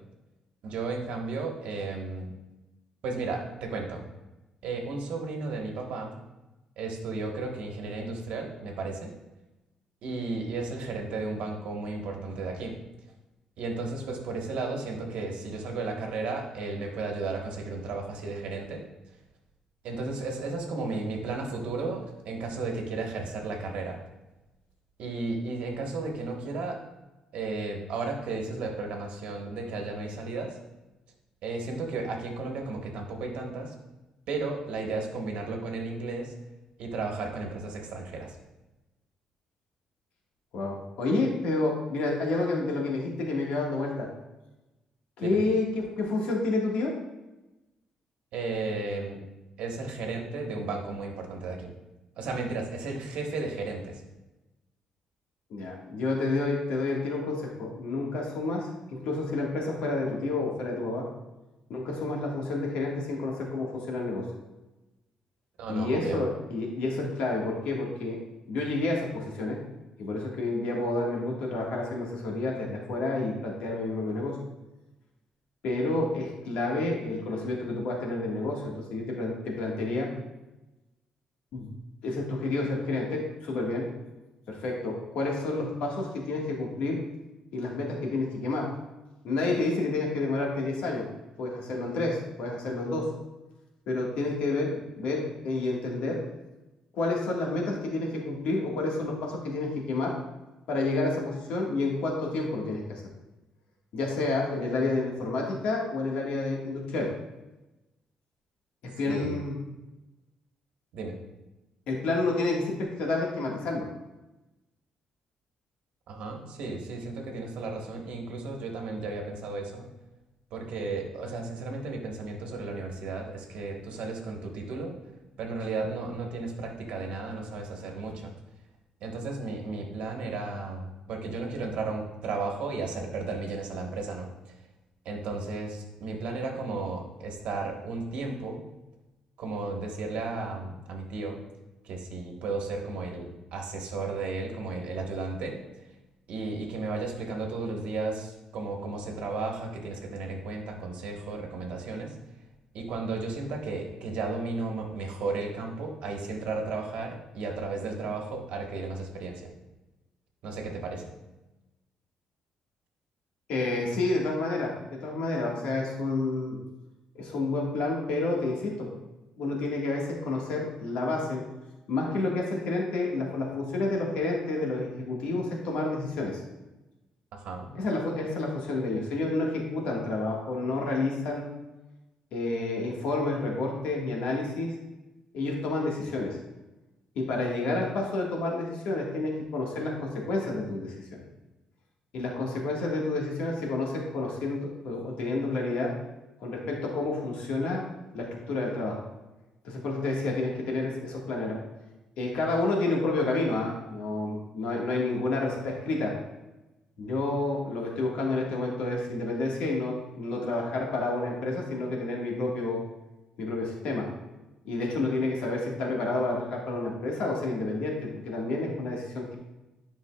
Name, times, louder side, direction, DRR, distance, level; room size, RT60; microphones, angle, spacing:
voice 1, 0.6-2.3 3.0-4.0 4.6-6.2 6.8-9.1 10.0-12.7 13.6-18.8 19.8-24.0 25.0-26.8 27.3-30.6 31.4-33.7 34.3-36.3 36.8-38.4 45.2-45.4 48.3-49.2 49.6-51.7 52.2-54.0 65.6-66.2 109.0-109.4 110.9-111.2 116.1-119.9 120.5-125.0 125.4-128.3 129.0-134.5 135.0-138.6 139.4-141.4 141.8-145.6 146.3-152.2 152.7-159.5 160.4-161.1 177.3-177.7, right 3 dB, 75° right, 2 dB, 1.2 m, -34 dB
voice 2, 40.5-44.1 45.2-46.9 55.5-61.0 61.7-64.2 65.7-68.2 68.5-69.6 70.0-74.4 75.6-80.1 81.5-81.7 82.0-83.9 84.5-87.0 87.5-88.7 89.2-91.0 91.4-93.0 93.9-96.2 96.9-100.1 100.7-103.0 103.9-107.1 109.0-109.6 111.9-113.8 163.5-166.6 167.1-168.9 169.4-171.4 171.9-176.4 177.7-181.5 182.3-184.7 185.3-186.4 187.1-191.2 192.1-195.9 196.4-197.8 198.1-199.0 199.6-201.6 202.2-206.1 207.0-212.8 213.4-214.0 214.6-219.3, left 2 dB, 85° left, -1 dB, 1.6 m, -29 dB
10.5 x 5.3 x 2.3 m, 1.0 s
cardioid pair, 140°, 2 cm